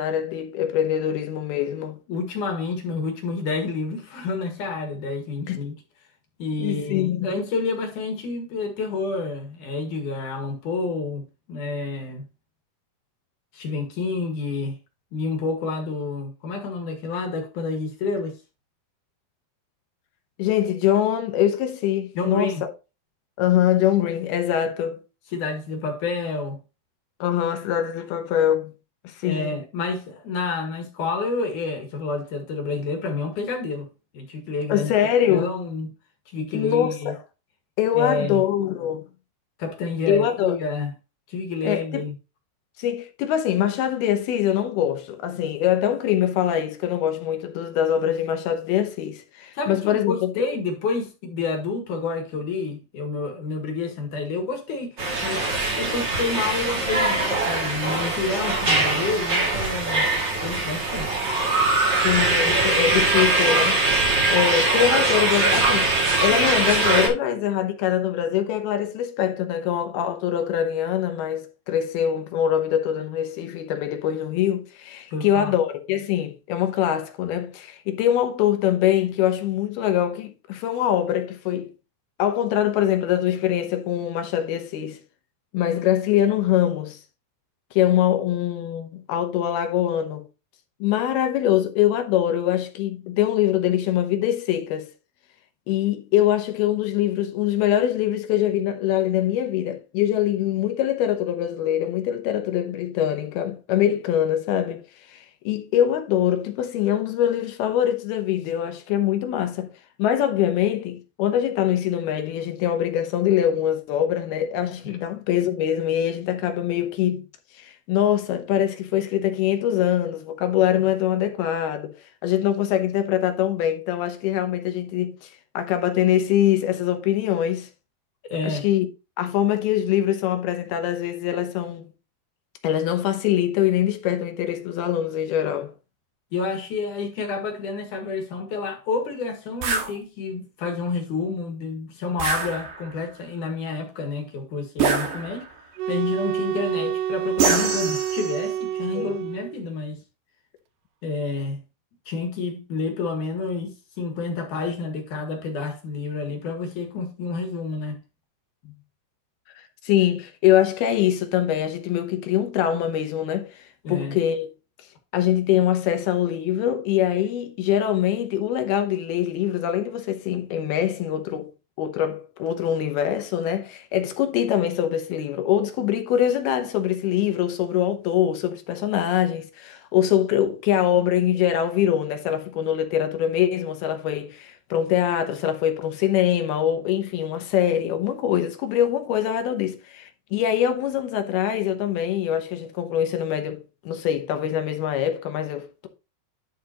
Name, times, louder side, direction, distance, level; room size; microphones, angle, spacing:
voice 1, 0.0-2.0 5.5-5.6 6.6-7.3 20.4-22.7 23.4-25.0 27.2-28.7 29.0-29.5 34.7-35.5 36.5-37.1 37.8-39.0 40.1-40.6 41.6-42.0 42.8-50.5 61.9-63.8 64.3-65.9 66.2-81.7 82.2-85.0 85.5-87.0 87.7-90.2 90.8-94.9 95.7-104.8 105.1-109.7 110.0-117.3 117.5-121.9 122.2-127.7 128.4-128.9 129.2-131.9 132.6-135.7 146.8-146.9 148.9-149.1 159.8-164.5 165.1-171.5 171.8-195.9, left 11 dB, 75° left, 2.9 m, -23 dB
voice 2, 2.1-5.7 6.4-12.2 13.5-14.8 15.1-18.4 22.2-22.6 25.3-26.6 29.2-33.9 34.1-34.9 35.3-35.9 36.3-37.1 37.9-38.4 39.6-40.9 41.3-42.2 49.5-55.0 55.2-55.4 55.8-60.1 60.4-61.2 75.1-75.5 114.8-115.0 128.2-128.6 136.3-145.5 145.9-150.0 151.0-151.6 152.1-158.0 163.8-164.2, left 4 dB, 55° left, 2.9 m, -29 dB
sound 1, 55.0-67.1, right 2 dB, 35° right, 2.3 m, -22 dB
sound 2, 139.6-139.9 142.2-143.0 144.8-145.6 147.4-148.5, right 4 dB, 55° right, 2.9 m, -24 dB
sound 3, 145.8-149.7, right 11 dB, 85° right, 1.9 m, -28 dB
12.0 x 5.4 x 2.9 m
omnidirectional pair, 4.7 m